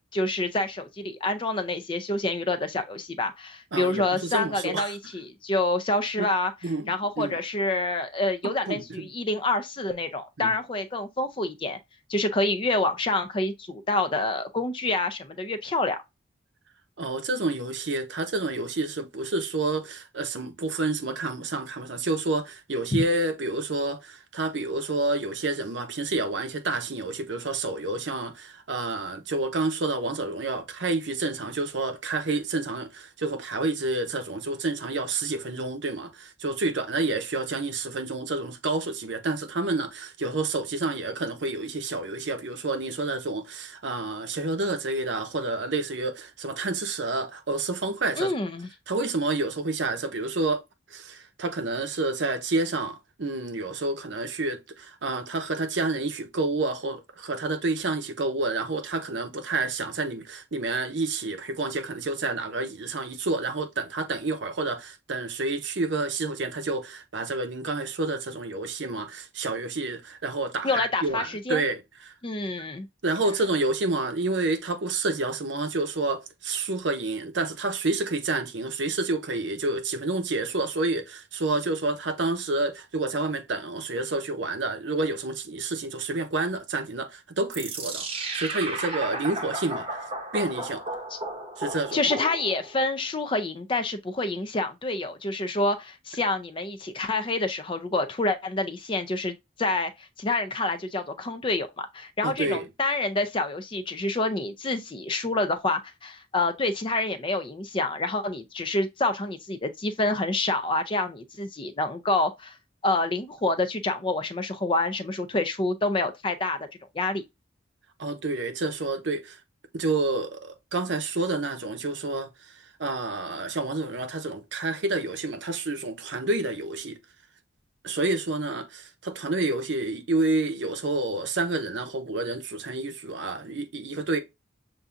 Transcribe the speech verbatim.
就是在手机里安装的那些休闲娱乐的小游戏吧，比如说三个连到一起就消失啊，嗯、然后或者是、嗯、呃有点类似于一零二四的那种，嗯、当然会更丰富一点，就是可以越往上可以组到的工具啊什么的越漂亮。哦，这种游戏，它这种游戏是不是说，呃，什么不分什么看不上看不上，就说有些，比如说他，比如说有些人吧，平时也玩一些大型游戏，比如说手游，像呃，就我刚刚说的王者荣耀，开一局正常，就是说开黑正常，就说排位之这种，就正常要十几分钟，对吗？就最短的也需要将近十分钟，这种是高手级别。但是他们呢，有时候手机上也可能会有一些小游戏，比如说你说的这种，呃，消消乐之类的，或者类似于什么贪吃蛇、俄罗斯方块这种。嗯、他为什么有时候会下来这？比如说，他可能是在街上。嗯，有时候可能去，呃，他和他家人一起购物啊，或和他的对象一起购物，然后他可能不太想在里里面一起陪逛街，可能就在哪个椅子上一坐，然后等他等一会儿，或者等谁去个洗手间，他就把这个您刚才说的这种游戏嘛，小游戏，然后打用来打发时间。对。嗯，然后这种游戏嘛，因为它不涉及到什么，就是说输和赢，但是它随时可以暂停，随时就可以就几分钟结束，所以说就是说他当时如果在外面等随时去玩的，如果有什么紧急事情就随便关的、暂停的，他都可以做到，所以它有这个灵活性嘛，便利性。是这种，就是它也分输和赢，但是不会影响队友。就是说，像你们一起开黑的时候，如果突然的离线，就是在其他人看来就叫做坑队友嘛。然后这种单人的小游戏，只是说你自己输了的话，呃，对其他人也没有影响。然后你只是造成你自己的积分很少啊，这样你自己能够呃灵活的去掌握我什么时候玩，什么时候退出，都没有太大的这种压力。哦，对对，这说对，就。刚才说的那种，就是说，呃，像王者荣耀，它这种开黑的游戏嘛，它是一种团队的游戏，所以说呢，它团队游戏，因为有时候三个人啊或五个人组成一组啊，一一个队。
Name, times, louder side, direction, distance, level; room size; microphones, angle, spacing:
voice 1, 0.0-6.5 6.9-11.8 12.1-16.0 22.9-23.0 48.2-48.7 70.6-71.6 72.2-72.9 91.1-91.2 91.9-112.6 112.8-116.7 116.9-117.2, left 2 dB, 25° left, 0.4 m, -27 dB
voice 2, 3.7-5.0 6.2-6.3 6.6-6.9 7.2-7.4 8.4-9.1 10.4-10.5 17.0-48.3 48.9-50.6 50.9-72.1 73.0-90.0 90.3-90.8 91.6-92.0 102.2-102.6 118.0-119.4 119.7-127.0 127.8-134.2, right 2 dB, 65° right, 0.7 m, -29 dB
sound 1, 87.5-92.8, right 2 dB, 30° right, 0.8 m, -34 dB
6.8 x 2.6 x 2.4 m
head